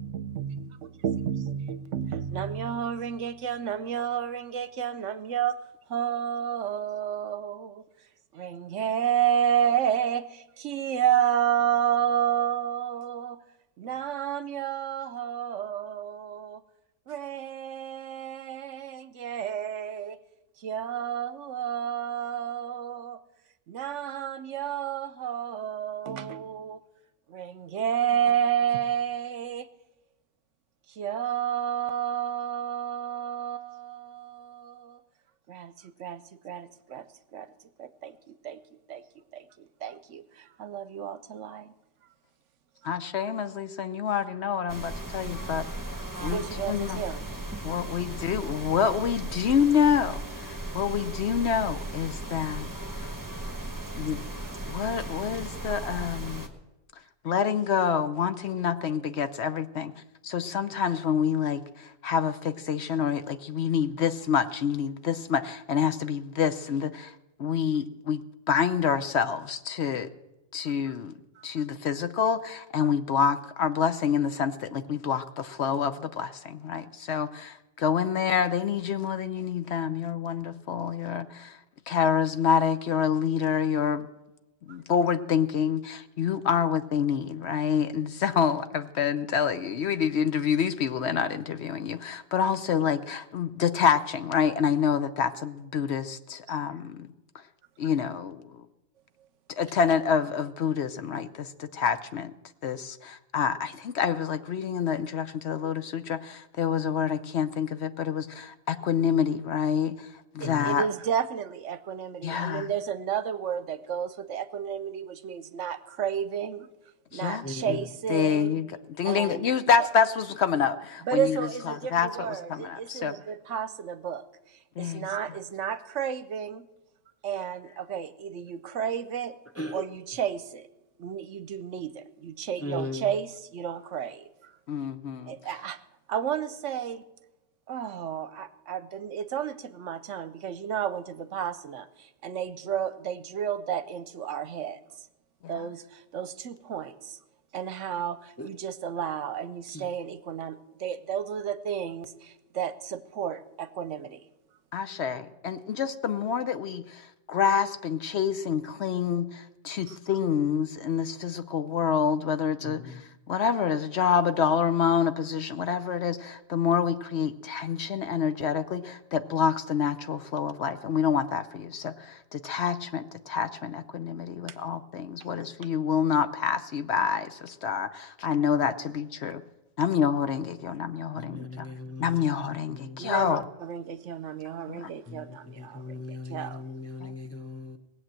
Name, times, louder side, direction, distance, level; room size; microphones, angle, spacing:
voice 1, 0.0-5.6 5.9-7.8 8.3-13.4 13.8-16.6 17.1-20.2 20.6-23.2 23.7-26.8 27.3-29.7 30.9-35.0 35.5-37.5 37.8-38.6 38.9-39.0 39.3-41.7 46.3-47.3 54.4-54.5 70.6-70.7 71.4-71.5 84.7-84.8 96.5-96.6 110.4-116.7 117.1-118.5 119.0-119.5 119.8-119.9 121.0-126.7 127.2-129.4 129.7-130.7 131.0-134.5 135.3-135.8 136.1-137.0 137.7-144.8 145.5-147.2 147.5-154.2 159.9-160.0 174.5-174.6 183.0-186.6, right 9 dB, 70° right, 1.0 m, -31 dB
voice 2, 42.8-45.6 46.2-47.0 47.6-52.7 54.0-54.3 54.7-56.5 57.2-59.9 60.2-67.1 67.4-68.2 68.5-70.1 70.5-71.1 71.4-81.6 81.9-84.1 84.7-97.1 97.8-98.4 99.5-102.3 102.6-110.1 110.3-110.9 112.2-112.7 117.1-117.8 118.1-118.7 119.0-123.1 124.8-125.0 134.7-135.3 145.4-145.5 154.7-162.9 163.3-179.4 179.8-181.7 182.0-183.4 184.7-184.9 187.0-187.1, left 7 dB, 60° left, 0.9 m, -27 dB
sound 1, 44.7-56.5, right 1 dB, 15° right, 1.1 m, -37 dB
voice 3, 110.4-110.8 117.4-117.9 129.5-129.8 132.6-133.1 148.4-148.5 149.7-149.9 162.6-163.1 181.1-182.3 182.7-183.1 185.1-187.8, left 2 dB, 15° left, 0.5 m, -38 dB
19.0 x 7.9 x 7.6 m
omnidirectional pair, 1.4 m